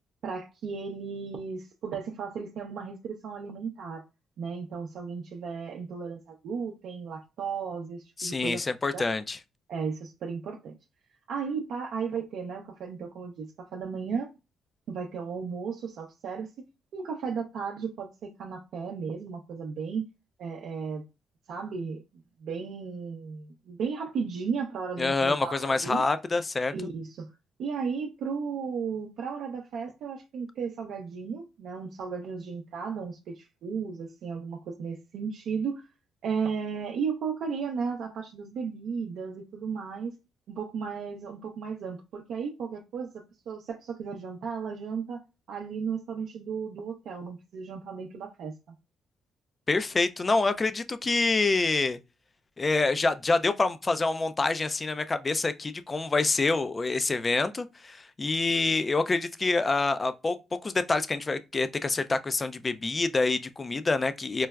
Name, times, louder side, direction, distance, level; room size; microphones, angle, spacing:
voice 1, 0.2-4.0 4.4-8.6 8.9-9.0 9.7-10.8 11.3-14.3 14.9-16.5 16.9-20.0 20.4-21.0 21.5-22.0 22.4-26.0 26.7-27.3 27.6-35.8 36.2-40.1 40.5-43.1 43.5-45.2 45.5-48.5, right 5 dB, 75° right, 0.5 m, -34 dB
voice 2, 8.2-9.4 25.0-26.9 49.7-52.0 52.6-64.5, left 3 dB, 30° left, 0.3 m, -26 dB
4.5 x 2.1 x 2.2 m
cardioid pair, 90°, 0 cm